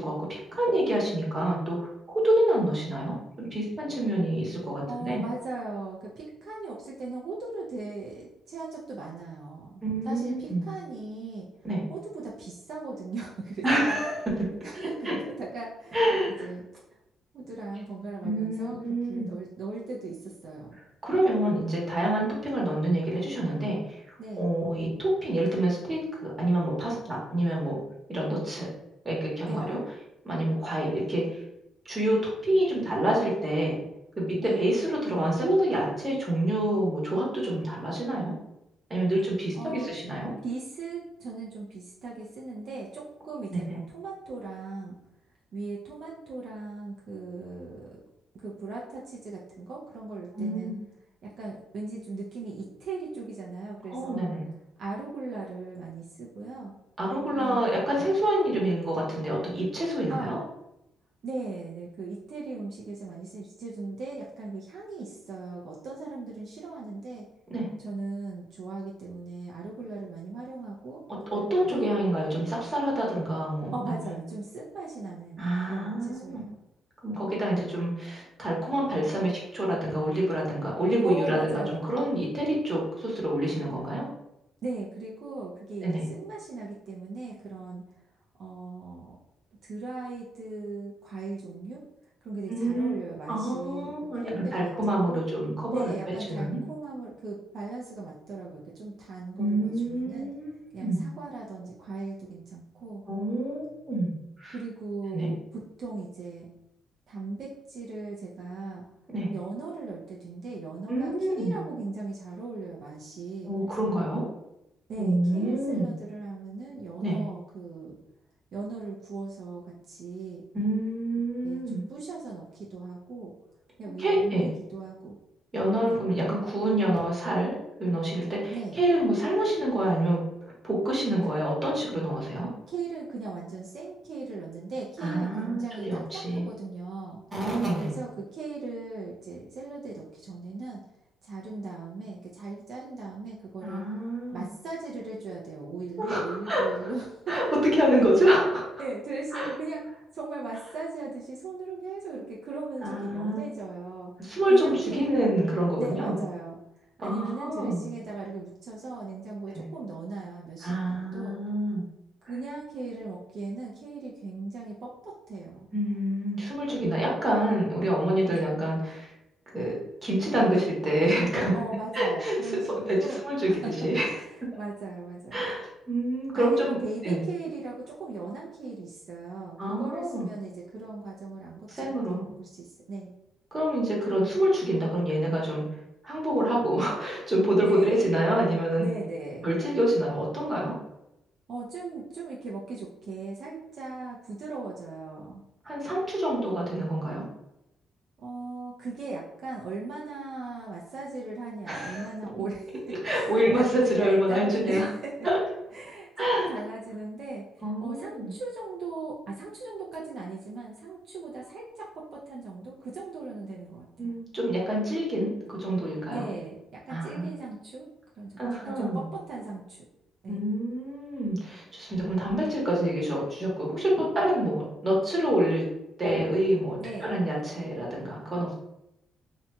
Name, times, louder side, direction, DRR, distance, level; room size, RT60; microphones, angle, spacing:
voice 1, 0.0-5.2 9.8-10.7 11.6-11.8 13.6-14.4 14.7-15.2 15.9-16.5 18.2-19.3 21.0-23.8 24.3-26.0 26.4-27.8 28.1-28.7 29.0-29.8 30.2-31.3 31.8-33.7 34.2-38.4 38.9-40.3 43.5-43.8 50.3-50.8 53.9-54.4 57.0-60.4 67.5-67.7 71.3-74.1 75.4-76.4 77.0-84.1 85.8-86.0 92.5-93.0 93.3-95.9 96.3-96.6 99.4-101.0 103.1-104.1 104.4-104.6 105.1-105.3 109.1-109.3 110.9-111.6 113.4-114.3 115.0-115.9 117.0-117.2 120.5-121.8 124.0-124.5 125.5-130.2 130.6-132.5 135.0-136.4 137.3-137.9 143.6-144.5 146.0-146.9 147.3-147.4 147.7-148.6 149.3-149.5 152.8-153.4 154.2-156.2 157.0-157.8 159.5-159.6 160.6-161.8 165.7-169.1 169.5-169.7 170.0-171.6 171.9-172.6 172.9-174.1 175.3-176.8 177.0-177.2 179.6-180.3 181.7-182.2 183.5-185.6 186.0-188.9 189.4-190.8 195.6-197.2 201.7-202.1 203.0-204.9 205.2-205.4 206.2-206.5 207.6-208.3 214.0-216.3 216.9-217.3 218.4-219.0 220.3-225.7 226.0-228.5, right 1 dB, 30° right, -4 dB, 1.1 m, -27 dB
voice 2, 4.9-9.7 10.0-11.5 11.9-14.0 14.6-16.0 16.4-16.6 17.3-18.8 19.1-20.8 24.2-24.5 29.5-29.7 34.4-34.6 39.5-39.9 40.4-45.0 45.5-48.0 48.4-50.7 51.2-54.3 54.8-56.7 57.3-57.6 60.1-60.3 61.2-67.2 67.8-71.0 71.7-72.0 73.7-76.5 81.0-81.8 84.6-87.8 88.4-89.1 89.6-91.8 92.2-93.9 94.2-95.2 95.7-100.3 100.7-103.0 104.5-106.5 107.1-108.8 109.3-114.0 114.9-117.9 118.5-120.4 121.4-123.3 123.8-125.2 125.9-126.0 128.5-128.8 132.7-137.2 137.7-140.8 141.2-143.8 144.3-147.5 148.8-155.2 155.8-156.6 157.0-161.4 162.3-165.7 168.3-168.5 171.5-173.2 173.5-173.7 174.1-175.6 176.3-181.7 182.0-183.1 187.6-188.1 188.8-189.5 191.5-195.4 198.2-203.3 203.5-205.1 205.7-207.5 207.8-214.2 216.1-217.9 218.1-219.8 220.2-220.5 226.8-227.1, right 3 dB, 60° right, -4 dB, 0.5 m, -38 dB
2.8 x 2.6 x 2.2 m, 0.86 s
cardioid pair, 90°, 0 cm